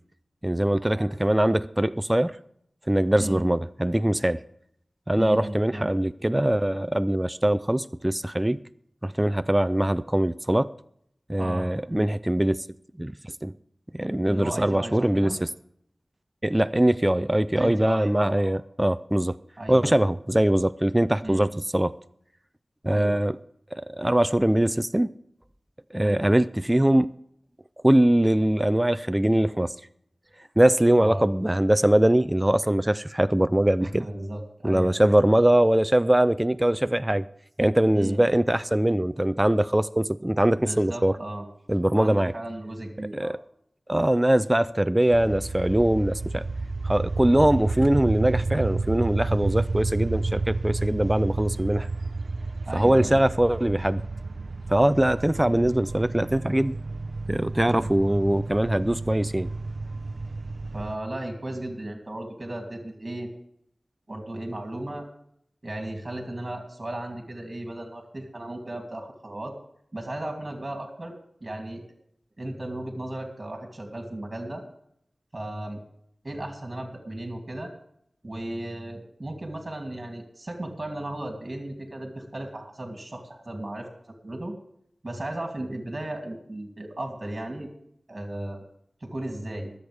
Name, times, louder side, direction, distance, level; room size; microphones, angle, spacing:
voice 1, 0.4-2.4 2.9-4.4 5.1-8.6 9.0-10.7 11.3-12.6 13.0-13.1 13.4-13.5 13.9-15.5 16.4-19.4 19.7-21.9 22.8-23.4 23.8-25.1 25.9-27.1 27.8-29.7 30.6-34.1 34.6-37.2 37.6-41.2 41.7-42.3 43.1-43.4 43.9-46.4 46.8-51.9 52.7-54.0 54.7-56.7 57.3-59.5, right 1 dB, 15° right, 0.4 m, -22 dB
voice 2, 5.2-5.9 11.4-12.1 14.3-15.4 17.5-18.5 19.6-20.0 21.2-21.6 22.9-23.2 25.9-26.2 31.0-31.3 33.8-34.9 37.9-38.2 40.6-41.4 41.9-43.3 52.7-53.2 60.7-63.3 64.1-65.1 65.6-69.5 69.9-71.1 71.4-71.8 72.4-74.6 75.3-75.8 76.2-77.7 78.2-83.9 84.2-84.5 85.0-87.7 88.1-88.6 89.0-89.7, right 1 dB, 35° right, 2.7 m, -35 dB
sound 1, 45.1-61.0, right 3 dB, 65° right, 0.6 m, -31 dB
24.0 x 8.0 x 3.5 m
wide cardioid pair, 75°, 0 cm